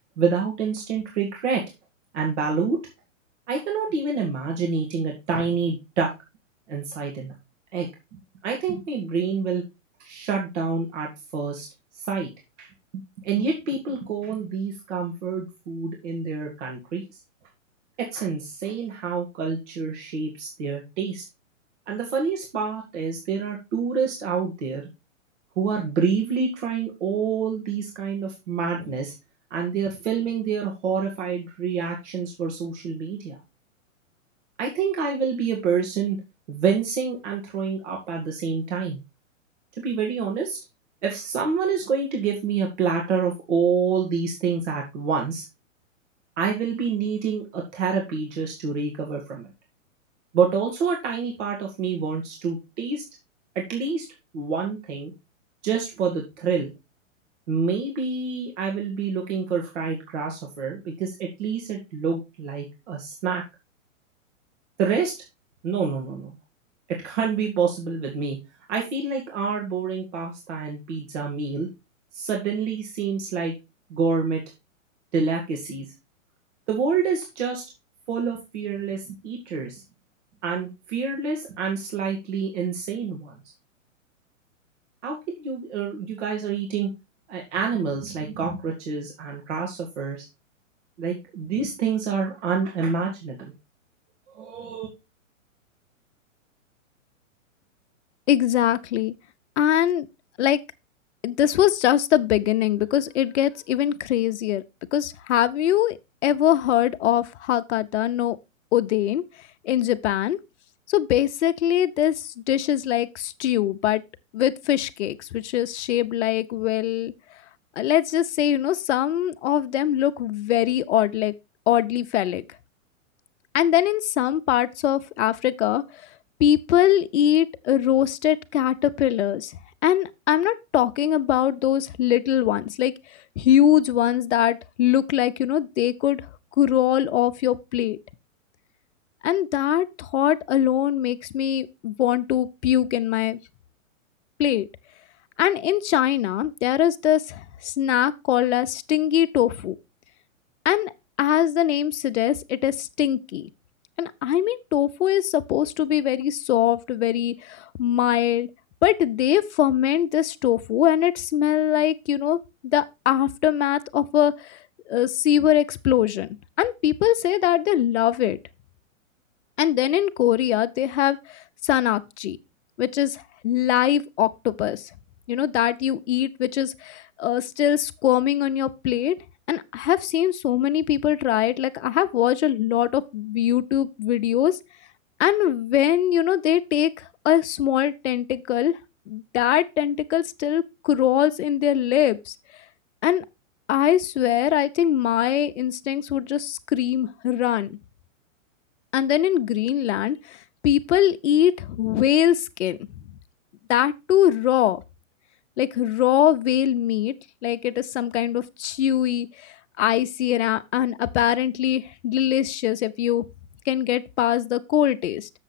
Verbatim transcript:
without instant regret. And balut, I cannot even imagine eating a tiny duck inside an egg. I think my brain will shut down at first sight. And yet, people call these comfort food in their countries. It's insane how culture shapes their taste. And the funniest part is there are tourists out there who are bravely trying all these kind of madness and they are filming their horrified reactions for social media. I think I will be a person wincing and throwing up at the same time. To be very honest, if someone is going to give me a platter of all these things at once, I will be needing a therapy just to recover from it. But also, a tiny part of me wants to taste at least one thing just for the thrill. Maybe I will be looking for fried grasshopper because at least it looked like a snack. The rest? No, no, no, no. It can't be possible with me. I feel like our boring pasta and pizza meal suddenly seems like gourmet delicacies. The world is just full of fearless eaters and fearless and slightly insane ones. How can you uh, you guys are eating uh, animals like cockroaches and grasshoppers? Like these things are unimaginable. Exactly. And like this was just the beginning because it gets even crazier. Because have you ever heard of Hakata no Oden in Japan? So basically, this dish is like stew but with fish cakes, which is shaped like, well, uh, let's just say, you know, some of them look very odd, like oddly phallic. And then in some parts of Africa, people eat roasted caterpillars. And I'm not talking about those little ones, like huge ones that look like, you know, they could crawl off your plate. And that thought alone makes me want to puke in my plate. And in China, there is this snack called as stingy tofu. And as the name suggests, it is stinky. And I mean, tofu is supposed to be very soft, very mild, but they ferment this tofu and it smells like, you know, the aftermath of a, a sewer explosion. And people say that they love it. And then in Korea, they have sanakji, which is live octopus, you know, that you eat, which is uh, still squirming on your plate. And I have seen so many people try it. Like, I have watched a lot of YouTube videos. And when, you know, they take a small tentacle, that tentacle still crawls in their lips. And I swear, I think my instincts would just scream, run. And then in Greenland, people eat whale skin, that too raw, like raw whale meat, like it is some kind of chewy, icy, and, a- and apparently delicious if you can get past the cold taste.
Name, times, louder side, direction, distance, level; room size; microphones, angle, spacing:
voice 1, 0.2-1.6 2.1-2.8 3.5-6.1 6.7-7.3 7.7-9.6 10.0-11.7 11.9-12.3 12.6-17.0 18.0-21.2 21.9-24.9 25.6-29.1 29.5-33.4 34.6-36.2 36.5-39.0 39.8-40.6 41.0-45.4 46.4-49.5 50.3-53.0 53.6-54.1 54.3-55.1 55.6-56.7 57.5-63.4 64.8-65.1 65.6-66.4 67.0-68.4 68.7-71.7 72.1-73.5 73.9-74.4 75.1-75.9 76.7-77.6 78.1-79.8 80.4-83.3 85.0-86.9 87.3-90.2 91.0-93.5 94.3-94.9, right 5 dB, 60° right, 2.2 m, -27 dB
voice 2, 98.3-99.1 99.6-100.1 100.4-100.6 101.2-104.6 104.9-106.0 106.2-108.4 108.7-109.2 109.6-110.4 110.9-114.0 114.3-117.1 117.8-121.3 121.7-122.4 123.5-125.8 126.4-129.5 129.8-132.9 133.4-136.2 136.6-138.0 139.2-143.4 144.4-144.7 145.4-149.8 150.6-150.9 151.2-153.5 154.0-158.5 158.8-164.6 164.9-166.3 166.6-168.4 169.6-172.4 172.8-174.9 175.3-179.2 179.5-184.6 185.2-188.8 189.1-192.3 193.0-193.2 193.7-197.8 198.9-200.4 200.6-202.8 203.7-204.8 205.6-207.1 207.4-213.2 213.7-215.3, left 11 dB, 55° left, 0.8 m, -22 dB
7.1 x 6.8 x 4.1 m
hypercardioid pair, 135°, 40 cm